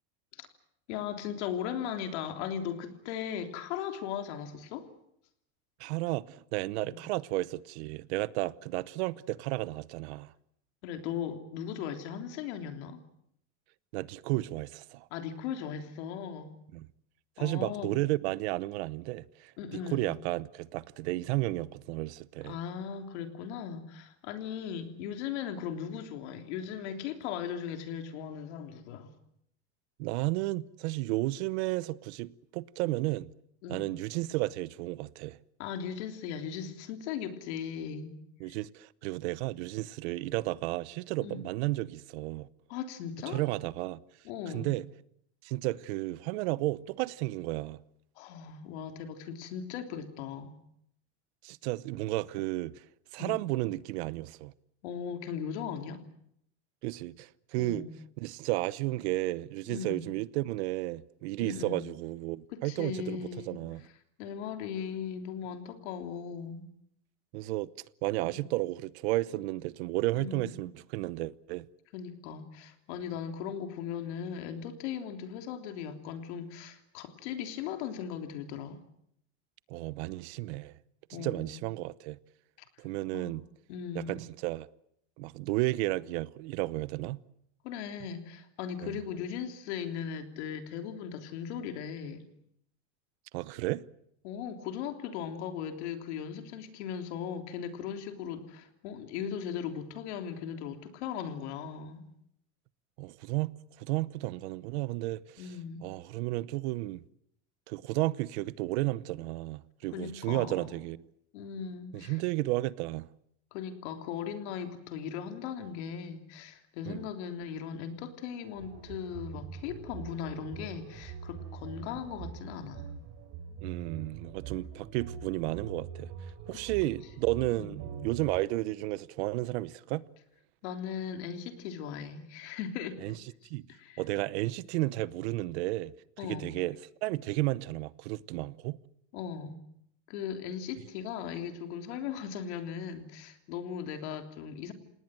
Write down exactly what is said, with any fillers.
야, 진짜 오랜만이다. 아니, 너 그때 카라 좋아하지 않았었어? 카라, 나 옛날에 카라 좋아했었지. 내가 딱, 그, 나 초등학교 때 카라가 나왔잖아. 그래, 너 누구 좋아했지? 한승연이었나? 나 니콜 좋아했었어. 아, 니콜 좋아했어. 음. 사실 막 어, 노래를 많이 아는 건 아닌데, 응, 니콜이 응. 약간, 그, 딱 그때 내 이상형이었거든, 어렸을 때. 아, 그랬구나. 아니, 요즘에는 그럼 누구 좋아해? 요즘에 케이팝 아이돌 중에 제일 좋아하는 사람 누구야? 나는 사실 요즘에서 굳이 뽑자면은, 나는 응. 뉴진스가 제일 좋은 것 같아. 아, 뉴진스. 야, 뉴진스 진짜 귀엽지. 뉴진스, 그리고 내가 뉴진스를 일하다가 실제로 마- 응. 만난 적이 있어. 아, 그 진짜? 촬영하다가. 어. 근데, 진짜 그 화면하고 똑같이 생긴 거야. 하, 와, 대박. 저 진짜 예쁘겠다. 진짜 뭔가 그 사람 응. 보는 느낌이 아니었어. 어, 그냥 요정 아니야? 그렇지. 그 어. 근데 진짜 아쉬운 게 뉴진스가 요즘 일 응. 때문에 일이 응, 응. 있어가지고 뭐 활동을 제대로 못 그치. 하잖아. 내 말이 너무 안타까워. 그래서 많이 아쉽더라고. 그래 좋아했었는데 좀 오래 활동했으면 음, 좋겠는데. 그니까. 아니, 나는 그런 거 보면은 엔터테인먼트 회사들이 약간 좀 갑질이 심하다는 생각이 들더라. 어 많이 심해. 진짜 많이 어, 심한 것 같아. 보면은 아, 약간 음, 진짜 막 노예계약이라고 해야 되나? 그래. 아니, 어. 그리고 뉴진스에 있는 애들 대부분 다 중졸이래. 아 그래? 어, 고등학교도 안 가고 애들 그 연습생 시키면서 걔네 그런 식으로, 어, 일도 제대로 못하게 하면 걔네들 어떻게 하라는 거야. 어, 고등학교 고등학교도 안 가는구나. 근데 아, 음, 그러면은 조금 그 고등학교 기억이 또 오래 남잖아. 그리고 중요하잖아, 그니까. 되게. 음, 힘들기도 하겠다. 그니까 그 어린 나이부터 일을 한다는 게 내 응. 생각에는 이런 엔터테인먼트 막 케이팝 문화 이런 게 그렇게 건강한 것 같지는 않아. 음, 뭔가 좀 바뀔 부분이 많은 것 같아. 그치, 혹시 그치. 너는 요즘 아이돌들 중에서 좋아하는 사람 있을까? 나는 엔시티 좋아해. 엔시티. 어, 내가 엔시티는 잘 모르는데 그게 어, 되게 사람이 되게 많잖아. 막 그룹도 많고. 어. 그 이- 엔시티가 이게 조금 설명하자면은 너무 내가 좀 이상해.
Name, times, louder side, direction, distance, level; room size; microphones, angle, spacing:
voice 1, 0.9-4.9 6.8-7.0 10.8-13.0 15.1-16.5 17.4-18.0 19.6-20.1 22.4-29.1 33.6-33.9 35.6-38.1 41.2-41.4 42.7-43.4 44.2-44.7 48.2-50.5 53.2-53.4 54.8-56.0 57.6-58.0 59.7-60.0 61.4-61.8 62.5-63.6 64.2-66.7 68.2-68.5 70.1-70.6 71.9-78.8 81.1-81.6 83.1-83.3 83.7-84.2 87.6-92.2 94.2-102.0 105.4-105.8 109.9-110.7 111.3-112.2 113.5-122.9 126.5-126.6 127.6-127.7 130.6-133.2 133.7-134.0 136.2-136.5 139.1-139.6 140.1-144.7, left 8 dB, 75° left, 3.4 m, -38 dB
voice 2, 5.8-10.3 13.9-15.1 16.7-16.9 17.4-19.5 19.9-22.6 30.0-33.3 33.7-35.4 38.4-42.5 43.3-44.0 44.5-44.9 45.4-47.8 51.4-52.8 53.1-54.5 56.8-57.8 58.2-63.8 67.3-67.7 68.0-71.7 79.7-80.8 81.2-82.2 82.8-83.4 83.9-84.7 85.2-87.2 88.8-89.0 93.3-93.8 103.0-105.5 105.8-107.0 107.7-111.1 111.9-113.1 116.8-117.1 123.6-126.1 126.5-130.0 133.0-133.2 133.5-133.7 134.0-135.9 136.2-136.8 137.0-138.8, right 19 dB, 70° right, 0.9 m, -33 dB
sound 1, 118.5-128.4, right 7 dB, 50° right, 4.7 m, -44 dB
28.0 x 19.0 x 7.8 m
cardioid pair, 165°, 34 cm